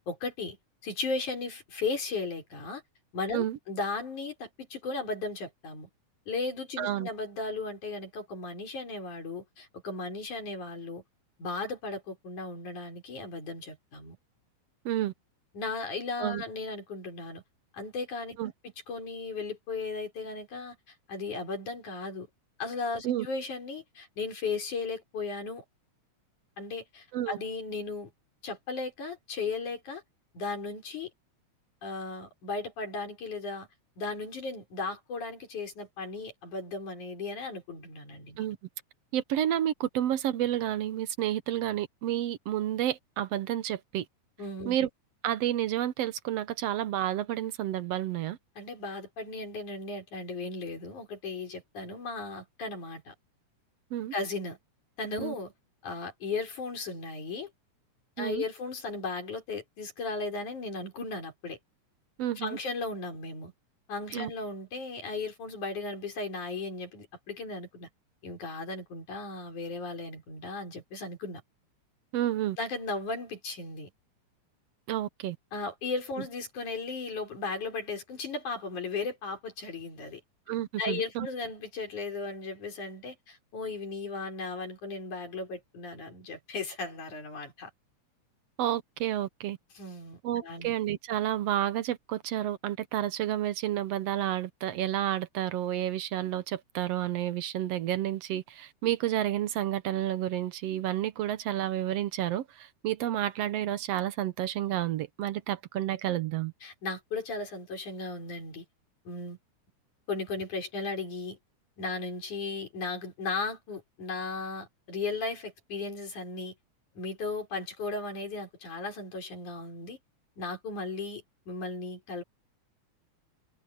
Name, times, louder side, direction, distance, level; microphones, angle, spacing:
voice 1, 0.1-0.6 0.8-2.8 3.1-5.9 6.3-11.0 11.4-14.2 15.5-17.4 17.7-18.4 18.9-20.8 21.1-22.3 22.6-25.6 26.6-28.1 28.4-30.0 30.3-31.1 31.8-33.7 34.0-38.4 44.4-44.8 48.6-53.1 54.1-54.6 55.0-55.5 55.8-57.5 58.2-61.6 62.4-63.5 63.9-67.9 68.2-71.4 72.6-73.9 75.5-80.2 80.8-87.7 89.7-90.7 106.6-108.6 109.0-109.4 110.1-111.4 111.8-116.5 117.0-120.0 120.4-122.2, left 3 dB, 90° left, 6.9 m, -36 dB
voice 2, 6.8-7.1 14.8-15.1 16.2-16.4 18.4-18.5 23.0-23.3 27.1-27.4 38.4-38.6 39.1-44.0 44.6-44.9 45.2-48.4 53.9-54.1 55.2-55.3 58.2-58.4 62.2-62.6 64.1-64.3 72.1-72.6 74.9-75.4 80.5-81.3 88.6-89.6 90.2-106.5, right 12 dB, 70° right, 1.7 m, -30 dB
omnidirectional pair, 3.4 m